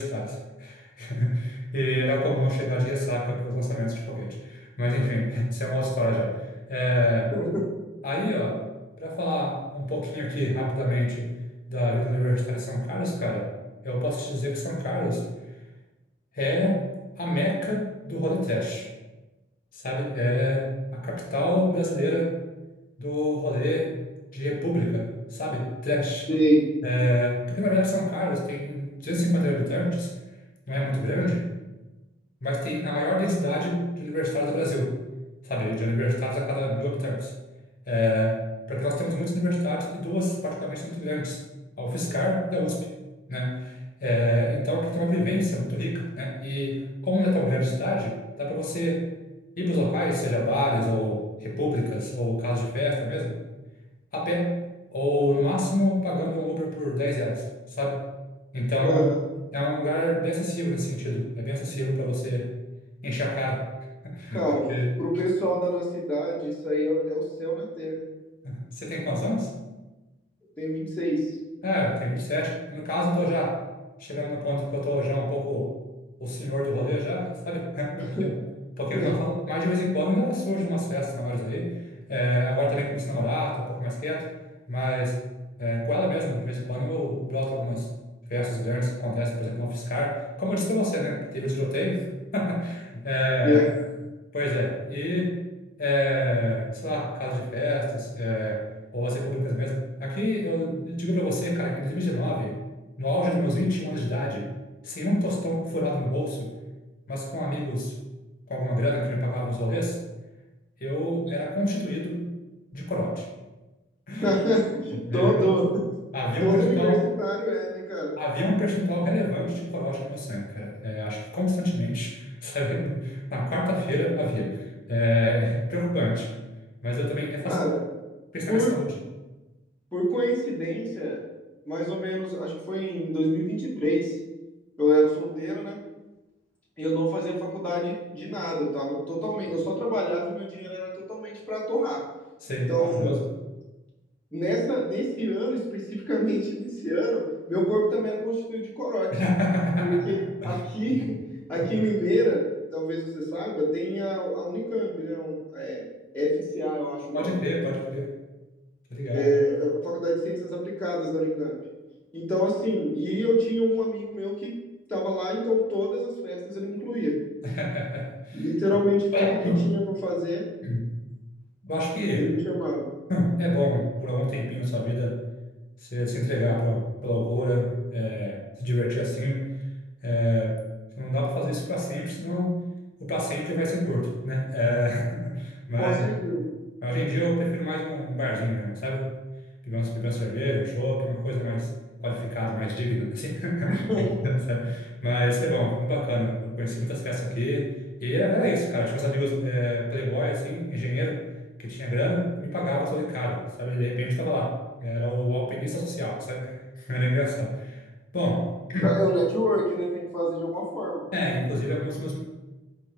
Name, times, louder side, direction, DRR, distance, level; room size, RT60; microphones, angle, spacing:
voice 1, 0.0-6.4 6.7-7.3 8.0-8.6 9.0-11.3 11.7-13.5 13.8-15.3 16.3-16.9 17.2-18.9 19.7-22.4 23.0-24.0 24.3-26.3 26.8-30.1 30.7-31.5 32.4-35.0 35.4-37.3 37.9-41.4 41.8-42.8 43.3-49.1 49.6-53.4 54.1-54.6 54.9-57.4 57.8-58.1 58.5-59.1 59.5-62.5 63.0-63.7 64.0-64.4 64.7-64.9 68.4-69.5 71.6-73.6 74.0-75.7 76.2-78.3 78.8-81.8 82.1-84.3 84.7-85.2 85.6-87.9 88.3-92.1 92.3-93.6 94.3-95.4 95.8-98.7 98.9-102.5 103.0-104.5 104.8-106.5 107.1-107.9 108.5-110.0 110.8-112.3 112.7-113.3 114.1-114.3 115.1-115.5 116.1-117.0 118.2-126.3 126.8-127.6 128.3-129.0 142.4-143.2 149.1-150.6 151.6-151.7 157.1-158.1 158.9-159.3 167.4-168.4 169.1-169.7 170.6-170.9 171.6-172.3 173.1-175.2 175.9-179.5 180.0-180.6 181.0-182.6 183.0-186.1 186.8-189.1 189.7-191.7 192.0-197.7 198.0-201.2 201.6-207.8 208.1-209.1 211.1-212.2, left 1 dB, 45° left, -2 dB, 0.9 m, -27 dB
voice 2, 7.3-7.6 26.3-26.7 58.8-59.2 64.3-64.7 65.0-68.1 70.6-71.3 77.9-78.3 78.9-79.1 93.4-93.7 114.2-115.7 116.4-118.1 127.4-127.8 128.5-128.7 129.9-131.2 131.7-134.1 134.8-135.8 136.8-142.0 142.7-143.1 144.3-149.1 149.8-151.1 151.5-152.4 152.7-155.8 156.1-157.3 159.1-161.6 162.1-164.5 164.9-167.2 168.3-169.4 169.6-170.4 172.1-172.9 185.8-186.4 193.6-194.0 208.8-211.0, equal, 5° left, -7 dB, 0.8 m, -26 dB
4.5 x 3.5 x 3.2 m, 1.1 s
head